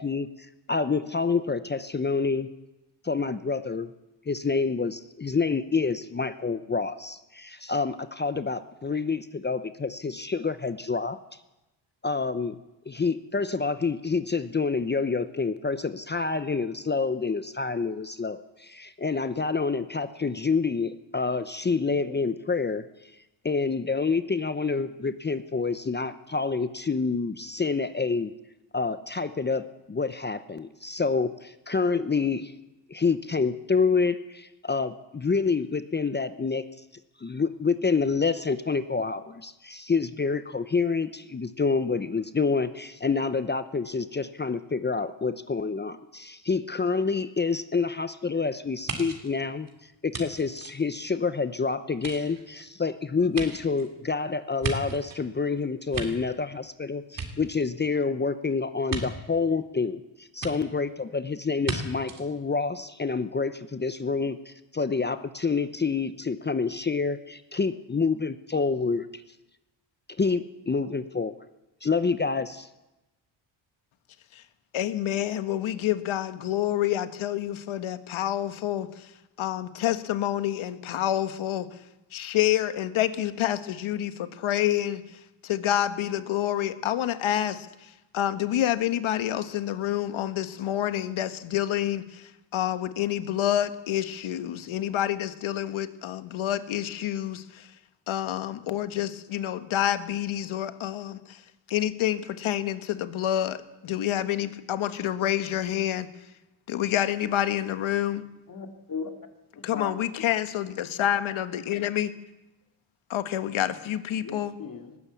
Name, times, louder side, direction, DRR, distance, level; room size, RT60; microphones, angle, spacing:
voice 1, 0.0-2.5 3.0-3.9 4.3-11.2 12.0-12.6 12.9-22.9 23.4-28.3 28.7-32.5 32.9-36.7 37.2-49.7 50.0-69.2 70.2-71.4 71.8-72.7, left 4 dB, 20° left, 11 dB, 0.8 m, -28 dB
sound 1, 48.9-51.5 51.9-55.3 55.7-56.7 57.0-58.0 58.9-59.0 60.4-60.5 61.6-61.8 62.1-62.2, right 4 dB, 45° right, 3.4 m, -36 dB
voice 2, 74.7-79.1 79.4-81.7 82.1-85.0 85.4-87.7 88.1-97.7 98.1-101.4 101.7-106.1 106.7-108.3 109.6-112.1 113.1-114.6, left 12 dB, 80° left, 11 dB, 1.5 m, -28 dB
voice 3, 108.5-109.1 109.6-110.2 114.2-115.0, left 5 dB, 45° left, 4 dB, 3.0 m, -38 dB
19.5 x 15.5 x 8.4 m, 0.98 s
cardioid pair, 115°, 47 cm